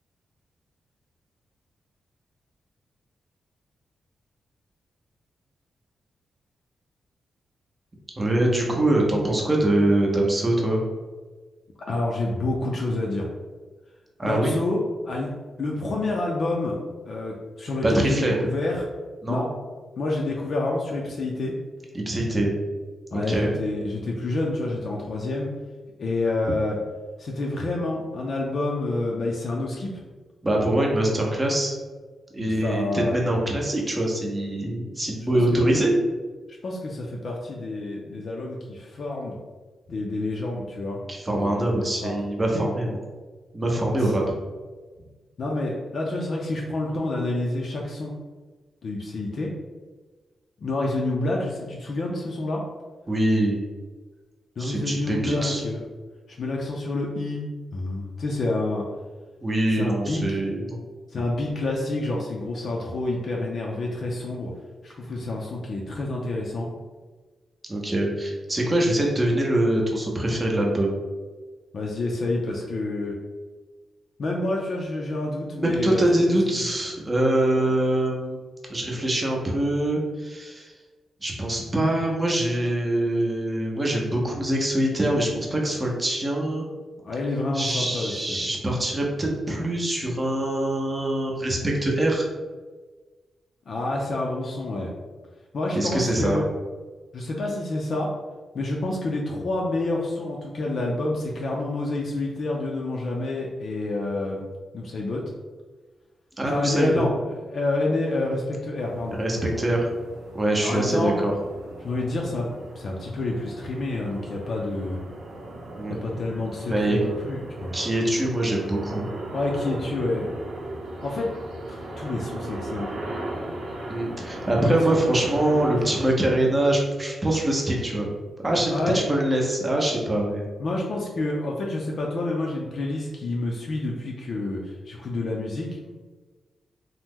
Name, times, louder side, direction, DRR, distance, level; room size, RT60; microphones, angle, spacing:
voice 1, 8.2-10.8 14.2-14.5 17.8-18.3 19.2-19.4 21.9-22.5 23.1-23.5 30.4-31.8 32.3-36.0 41.1-43.0 43.5-44.2 53.1-53.6 54.6-55.6 59.4-60.8 67.7-70.9 75.6-78.4 78.7-80.7 81.2-86.7 87.5-92.3 95.7-96.4 106.4-107.0 109.1-109.9 110.3-111.3 115.8-116.0 116.7-117.0 117.7-119.0 123.9-128.1 128.4-130.4, right 1 dB, 20° right, -1 dB, 0.6 m, -24 dB
voice 2, 11.9-13.3 14.2-14.8 15.0-15.3 15.6-16.8 17.1-18.9 19.3-19.5 20.0-21.5 23.1-25.5 26.0-26.8 27.2-29.9 32.4-33.1 35.3-35.6 36.6-39.4 39.9-41.0 41.3-42.1 44.0-44.1 45.4-48.1 48.8-49.5 50.6-52.6 54.6-55.9 56.4-57.4 57.7-58.8 59.8-60.4 61.1-64.5 64.8-66.7 71.7-73.1 74.2-76.0 76.3-76.6 77.6-77.7 87.0-88.5 93.7-94.9 95.5-96.4 97.1-98.1 98.5-104.4 104.7-105.2 106.5-109.2 110.6-111.2 111.8-112.5 112.8-115.0 115.9-117.8 119.3-120.3 121.0-121.3 121.7-122.9 124.6-124.8 128.7-129.0 130.6-135.9, left 2 dB, 55° left, -2 dB, 0.4 m, -28 dB
sound 1, 108.8-126.1, right 1 dB, 80° right, 0.7 m, -37 dB
2.9 x 2.0 x 3.5 m, 1.3 s
wide cardioid pair, 115°, 0 cm